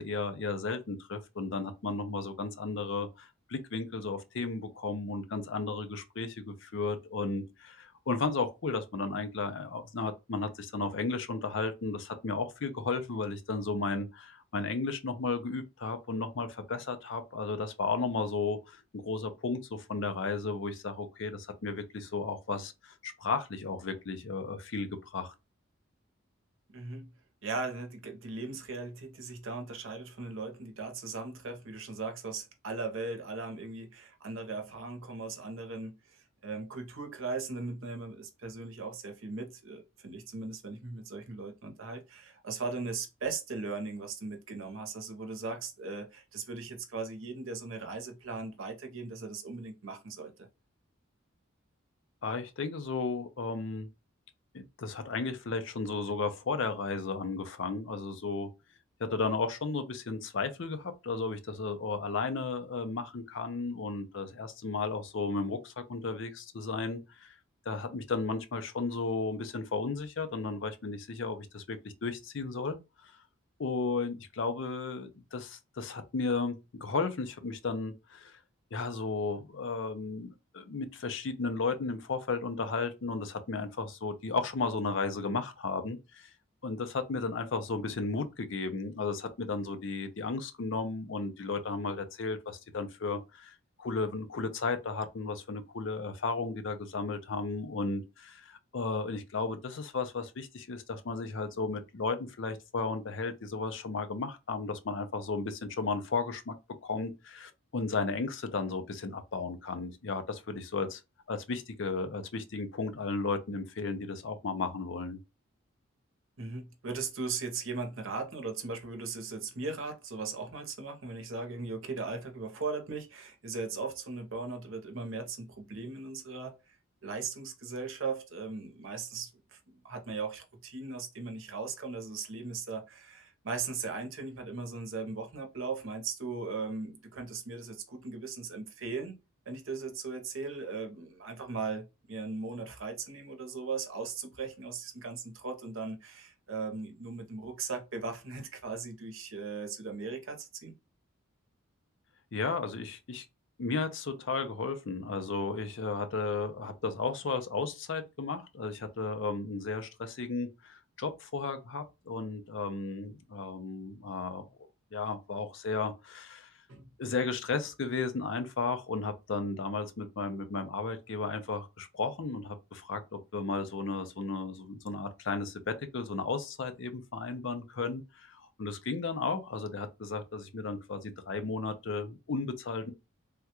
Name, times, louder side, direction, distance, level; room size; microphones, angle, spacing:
voice 1, 0.0-25.3 52.2-53.9 54.5-58.5 59.0-67.4 67.7-72.8 73.0-73.1 73.6-78.4 78.7-86.3 86.6-106.5 106.8-111.0 111.3-115.2 152.3-153.2 153.6-164.5 164.9-166.5 167.0-182.9, left 4 dB, 60° left, 0.5 m, -34 dB
voice 2, 26.7-27.1 27.4-50.3 116.4-126.8 127.0-139.1 139.5-150.7 166.7-166.9, right 4 dB, 70° right, 0.8 m, -38 dB
3.5 x 2.3 x 2.9 m
head